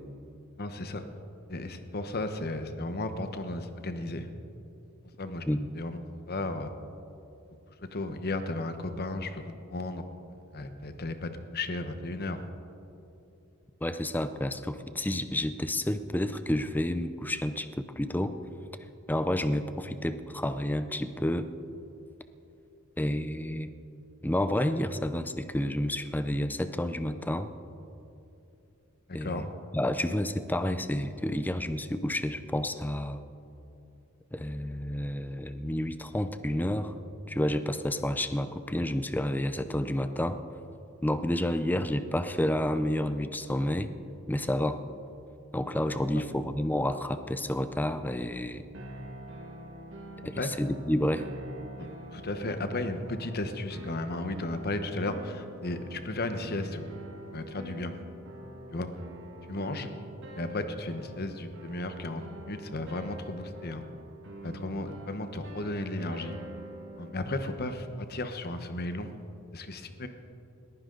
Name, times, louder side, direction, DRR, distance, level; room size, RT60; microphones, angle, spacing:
voice 1, 0.6-1.0 1.5-4.3 5.2-5.4 5.8-6.0 6.3-6.7 7.8-10.1 10.5-12.4 29.1-29.5 46.2-46.3 50.4-50.5 51.8-51.9 52.1-56.9 57.3-57.9 58.7-58.9 59.5-59.9 60.3-63.8 64.4-66.3 67.0-69.1 69.5-70.1, left 2 dB, 50° left, 8 dB, 1.1 m, -34 dB
voice 2, 13.8-18.3 19.1-21.5 23.0-23.7 24.2-27.5 29.1-29.5 29.7-33.2 34.3-37.0 37.3-40.4 41.0-43.9 44.3-44.8 45.5-48.6 50.2-51.3, left 1 dB, 10° left, 11 dB, 0.5 m, -30 dB
sound 1, 48.7-68.0, right 1 dB, 60° right, 2.0 m, -45 dB
21.0 x 14.5 x 3.9 m, 2.8 s
head